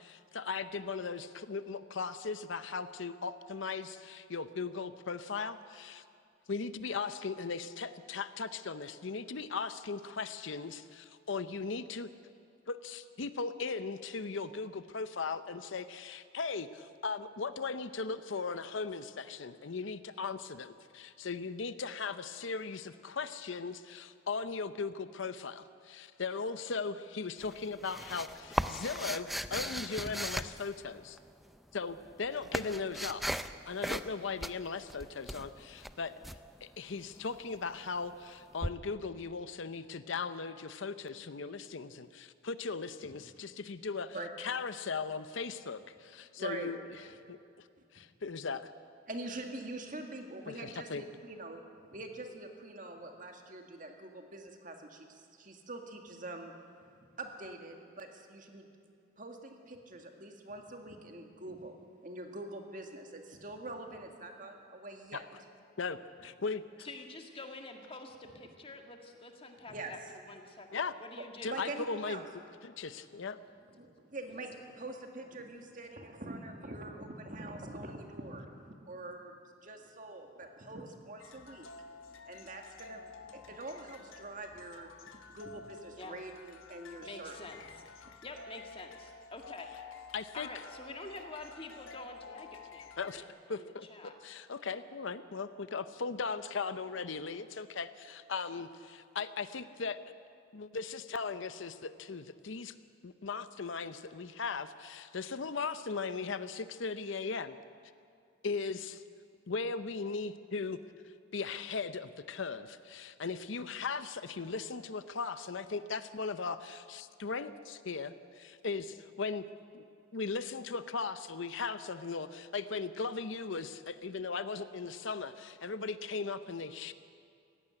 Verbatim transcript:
that I did one of those classes about how to optimize your Google profile. We need to be asking, and they touched on this, you need to be asking questions, or you need to put people into your Google profile and say, hey, um, what do I need to look for on a home inspection? And you need to answer them. So you need to have a series of questions on your Google profile. There also, he was talking about how Zillow owns your M L S photos. So they're not giving those up. And I don't know why the M L S photos aren't, but he's talking about how on Google you also need to download your photos from your listings and put your listings, just if you do a right. carousel on Facebook. So right. who's that? And you should be, you should be, well, we had Jesse Aquino, we had Jesse Aquino what, last year do that Google business class, and she, she still teaches them um, updated, but you should be posting pictures at least once a week in Google, in your Google business. It's still relevant, it's not gone away yet. No. We, so you just go in and post a picture? Let's let's unpack yes. that for one second. Yeah. What do you do? Like I put all my pictures, yeah. Yeah, you might post a picture of you standing in front of your open house holding the door, or just sold, but post once a week. And that's going to, it, it all helps drive your Google business yeah. rating and your Makes search. sense. Yep, makes sense. Okay. I think. All right, so we don't have a lot of people going to Megan's meeting. Okay, all right. Well, we've got a full dance card already, Lee. It's okay. Um, I, I think that what this is telling us is that too, that these masterminds that we have, this little mastermind we have at six thirty a m is where we need to be ahead of the curve. And if you have, if you listen to a class, and I think that's one of our strengths here, is when we listen to a class or we have something, or like when Glover U was, even though I wasn't in the summer, everybody came up and they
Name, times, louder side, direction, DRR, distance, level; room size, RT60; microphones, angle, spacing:
voice 1, 0.0-6.0 6.5-12.1 12.7-31.2 31.7-33.2 33.7-36.3 36.6-46.8 47.3-47.7 47.9-48.7 50.5-51.0 65.1-65.2 65.8-66.9 70.7-70.9 71.4-72.2 72.6-73.4 90.1-90.5 93.0-93.2 93.5-93.9 94.2-100.0 100.5-102.7 103.0-107.6 108.4-109.0 109.5-110.8 111.3-119.4 119.7-119.8 120.1-126.9, left 4 dB, 70° left, 12 dB, 0.7 m, -38 dB
sound 1, 27.4-31.2 32.0-33.5 33.8-34.1 34.4-36.4 38.6-38.7, equal, ahead, 0.4 m, -37 dB
voice 2, 46.4-46.7 49.1-51.6 51.9-56.5 57.0-58.7 59.2-61.8 62.0-65.2 69.7-69.9 71.5-72.3 73.7-81.7 82.1-84.9 85.3-87.4 88.0-88.2, right 2 dB, 40° right, 4 dB, 1.9 m, -44 dB
voice 3, 66.8-71.6 86.0-86.2 87.0-87.8 88.2-89.7 90.3-94.1, left 2 dB, 25° left, 3 dB, 1.8 m, -47 dB
sound 2, 81.2-93.2, left 4 dB, 85° left, 1.3 m, -51 dB
17.0 x 15.5 x 10.0 m, 2.3 s
head